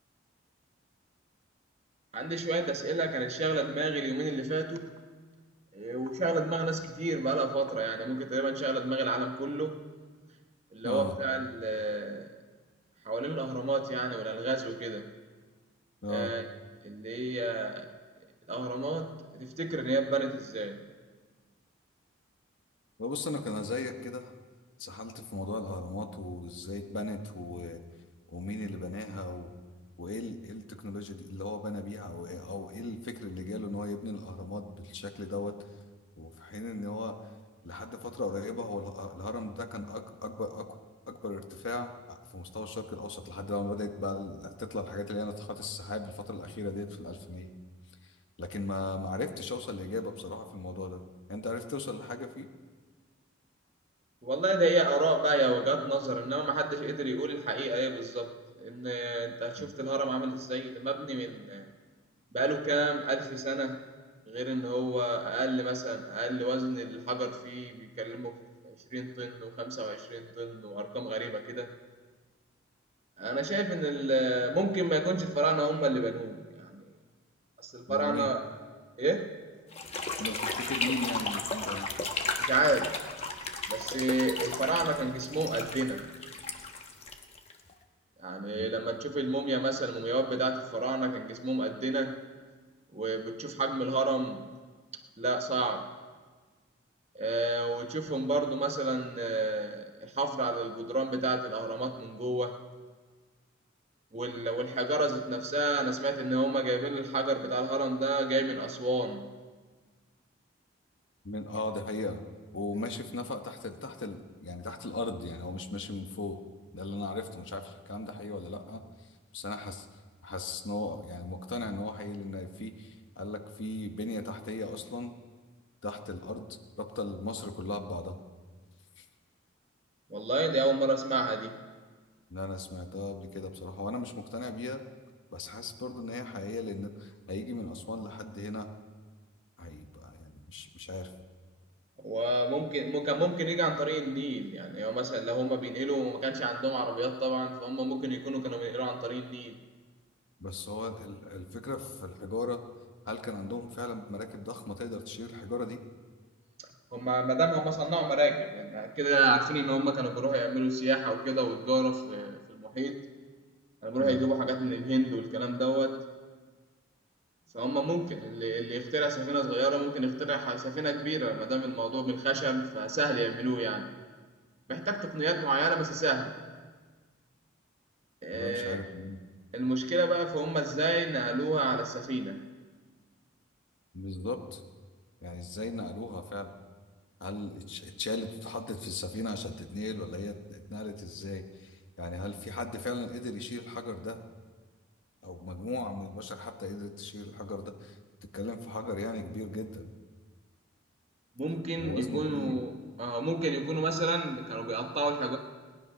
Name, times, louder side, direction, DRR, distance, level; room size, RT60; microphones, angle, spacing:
voice 1, 2.1-4.9 5.7-9.9 10.7-12.4 13.0-15.1 16.1-16.5 16.8-17.9 18.5-20.8 54.2-58.3 58.6-61.7 62.3-63.8 64.3-68.4 68.6-71.7 73.2-76.8 77.6-78.4 79.0-79.3 82.4-82.9 83.7-86.1 88.2-92.2 92.9-94.5 95.2-95.8 97.1-102.6 104.1-109.3 130.1-131.6 142.0-149.6 156.6-163.0 163.8-166.0 167.5-173.9 174.7-176.3 178.2-178.8 179.5-182.4 201.4-205.4, right 2 dB, 35° right, 5 dB, 1.0 m, -30 dB
voice 2, 10.8-11.2 16.0-16.3 23.0-24.3 24.8-27.8 28.3-29.5 30.0-35.6 36.2-37.1 37.6-40.8 41.1-47.5 48.4-51.0 51.3-52.5 59.6-59.7 77.9-78.3 80.2-81.9 88.5-88.7 111.2-112.2 112.5-116.4 116.7-118.8 119.3-119.9 120.2-125.1 125.8-126.5 126.8-128.2 129.0-129.1 132.3-134.8 135.3-138.7 139.6-141.1 150.4-152.6 153.1-155.8 164.0-164.3 178.3-179.2 183.9-184.6 185.2-186.5 187.2-194.2 195.2-198.0 198.3-199.9 201.8-202.6, left 2 dB, 85° left, 7 dB, 1.1 m, -37 dB
sound 1, 79.7-87.7, left 3 dB, 35° left, 1.0 m, -34 dB
19.0 x 10.5 x 5.6 m, 1.4 s
head